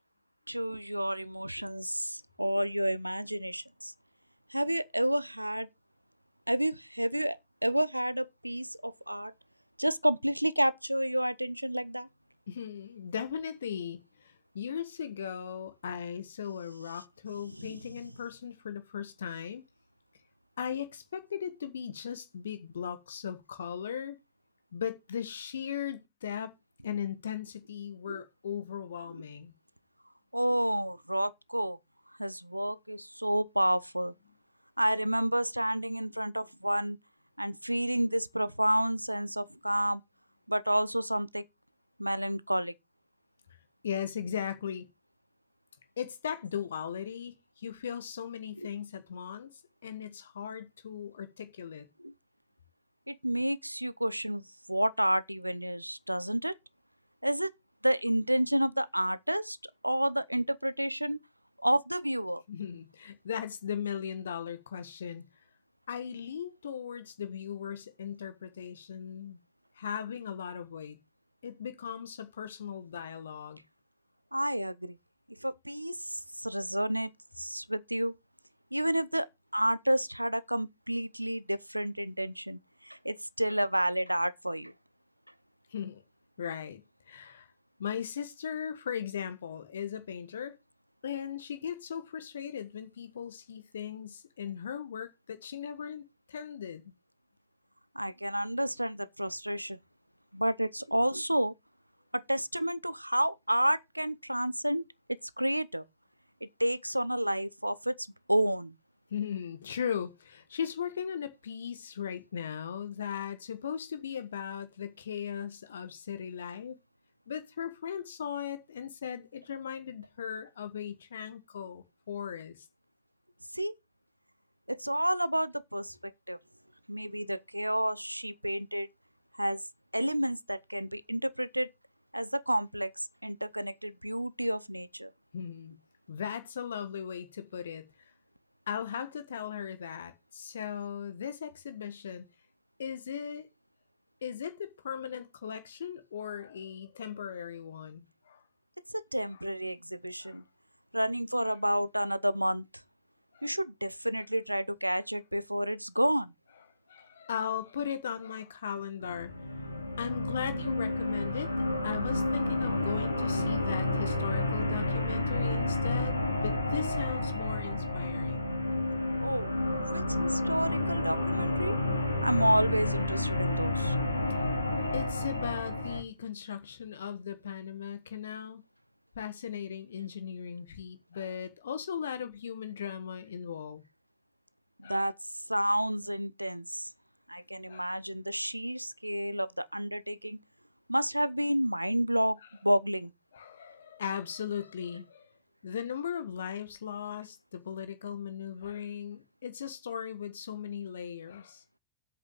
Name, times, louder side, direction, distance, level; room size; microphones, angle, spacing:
voice 1, 0.5-3.9 4.5-5.7 6.5-9.3 9.8-12.1 17.6-17.8 28.1-28.2 29.1-29.2 30.3-31.8 32.2-34.1 34.8-37.0 37.4-40.0 40.5-41.4 42.0-42.7 48.6-48.7 52.0-52.1 53.1-54.4 54.7-56.5 57.2-57.5 57.8-59.6 59.8-61.2 61.6-62.4 74.3-75.0 75.4-77.1 77.4-78.1 78.7-79.3 79.5-84.7 98.0-99.8 100.3-101.5 102.1-104.8 105.4-105.8 106.4-108.7 123.5-123.7 124.7-126.4 126.9-128.9 129.4-129.6 129.9-131.7 132.1-135.1 148.9-150.4 150.9-152.6 153.4-156.3 169.2-171.8 172.2-174.0 184.8-185.1 185.5-186.9 187.3-190.4 190.9-192.4 192.6-193.1, right 1 dB, 90° right, 0.5 m, -30 dB
voice 2, 12.5-19.6 20.6-24.2 24.7-26.5 26.8-29.5 43.8-44.9 46.0-49.5 49.8-51.9 62.5-65.2 65.9-69.4 69.8-71.0 71.4-73.6 85.7-86.0 86.4-87.5 87.8-90.6 91.0-96.9 109.1-116.8 117.3-122.6 135.3-135.8 136.1-137.8 138.7-142.2 142.8-143.5 144.2-148.4 150.2-150.4 153.3-153.5 156.9-159.3 160.0-161.5 161.8-166.1 166.4-168.5 174.3-174.5 174.9-178.6 179.1-183.8 184.8-185.1 187.7-187.9 193.3-195.3 195.6-201.6, left 8 dB, 65° left, 1.3 m, -38 dB
sound 1, 159.0-176.0, left 2 dB, 85° left, 1.5 m, -30 dB
8.1 x 6.1 x 7.0 m
figure-of-eight pair, 90°, 0 cm